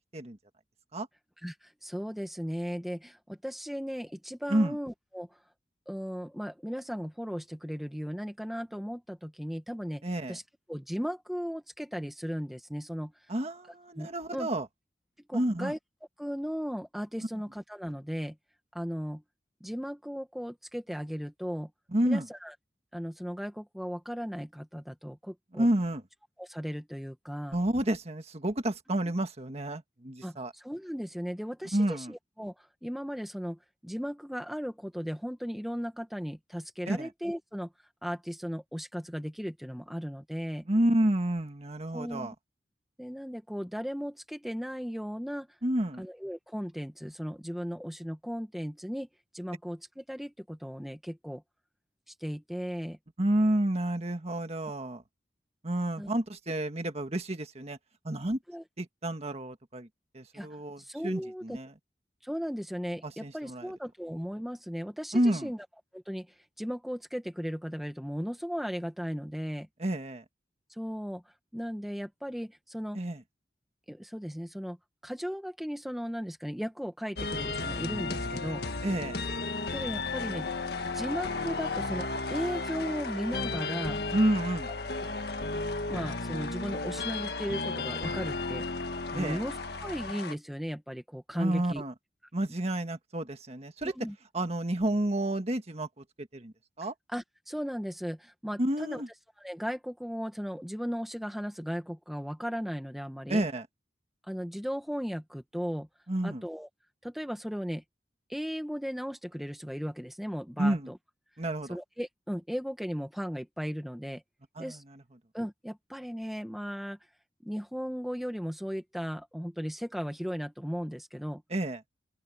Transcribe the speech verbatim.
来てるんじゃないですか？あ、そうですね。で、私ね、一番うん。もう、うーん、ま、皆さんがフォローしてくれる理由は何かなと思った時に、多分ね、ええ。私結構字幕をつけたりするんですね。その、あああ、なるほのうん、ど。結構外うんうん。国のアーティストのうん。方なので、あの、字幕をこうつけてあげると、うん。皆さん、あの、その外国語が分からない方だと、ここううんうん。重宝されるというか。そうですよね、すごく助かりますよね、実あ、際。そうなんですよね。で、私自身うん。も今までその字幕があることで、ほんとにいろんな方に助けええ。られて、そのアーティストの推し活ができるっていうのもあるので。うんうん、なるほそう。ど。で、なんでこう誰もつけてないような、うん。あの、いわゆるコンテンツ、その自分の推しのコンテンツに字え。幕をつけたりってことをね、結構していて。うーん、なるほど。うん、ファンとして見れば嬉しいですよね。あ、なんてはい。言ったんだろうとか言って、そいや、れを瞬時そうでにねそうなんですよね。発信しやっぱりてもらえると。そうだと思いますね。私自身うん。がほんとに字幕をつけてくれる方がいるとものすごいありがたいので。ええええ。そう、なんでやっぱりその、ええ。いそうですね、その箇条書きにそのなんですかね、訳を書いてくれる人もいるんですけど。ええ。ただやっぱりね、字幕だとその映像を見ながらうんうん。まあ、その自分の推しの言っていることが分かるって、ええ。ものすごいいいんですよね、やっぱりこうう感激ん、間違いなくそうですよね。それってうん。あの日本語で字幕をつけてるんですか？あ、そうなんです。ま、うただーん。私そのね、外国語をその自分の推しが話す外国語が分からないので、あんまり。ええ。あの自動翻訳と、うん。あと、例えばそれをね、英語で直してくれる人がいるわけですね、もううん、バーっと。その、なるほど。えうん、英語圏にもファンがいっぱいいるので。ああ、ですなるほど。うん、やっぱりね、まあ、日本語よりもそういったほんとに世界は広いなと思うんですけど。ええ。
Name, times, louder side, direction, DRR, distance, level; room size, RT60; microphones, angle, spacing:
voice 1, 1.4-5.3 5.9-10.4 10.7-13.1 14.0-14.5 15.3-15.8 16.2-18.4 18.7-19.2 19.6-21.7 22.0-22.5 22.9-25.7 26.4-27.6 30.2-37.7 38.0-40.7 41.9-42.3 43.0-45.5 46.0-49.1 49.3-51.4 52.2-53.0 56.0-56.1 58.5-58.6 60.3-60.5 60.8-61.6 62.2-65.6 65.9-66.3 66.6-69.7 70.7-71.2 71.5-73.0 73.9-74.8 75.0-78.6 79.7-80.6 80.9-84.0 85.0-85.1 85.9-88.6 89.1-91.8 94.0-94.1 97.1-99.0 99.4-103.4 104.3-105.9 106.2-106.7 107.0-107.8 108.3-111.0 111.7-114.2 114.6-114.8 115.3-117.0 117.4-121.4, equal, ahead, 1.5 m, -36 dB
voice 2, 10.0-10.4 13.3-14.7 15.3-15.7 21.9-22.3 25.5-26.0 27.5-30.5 31.7-32.1 36.9-37.1 40.7-42.3 45.6-46.0 53.2-55.0 55.6-57.8 58.0-58.4 58.8-59.9 60.1-61.7 63.0-63.7 65.1-65.5 69.8-70.2 72.9-73.2 78.8-79.2 84.1-84.7 89.1-89.4 91.3-91.9 92.3-93.9 94.3-96.9 98.6-99.1 103.3-103.7 106.1-106.4 110.6-110.9 111.4-111.8 114.5-115.0 121.5-121.8, right 1 dB, 35° right, 1.7 m, -30 dB
sound 1, 77.2-90.3, left 3 dB, 65° left, 1.6 m, -34 dB
open air
head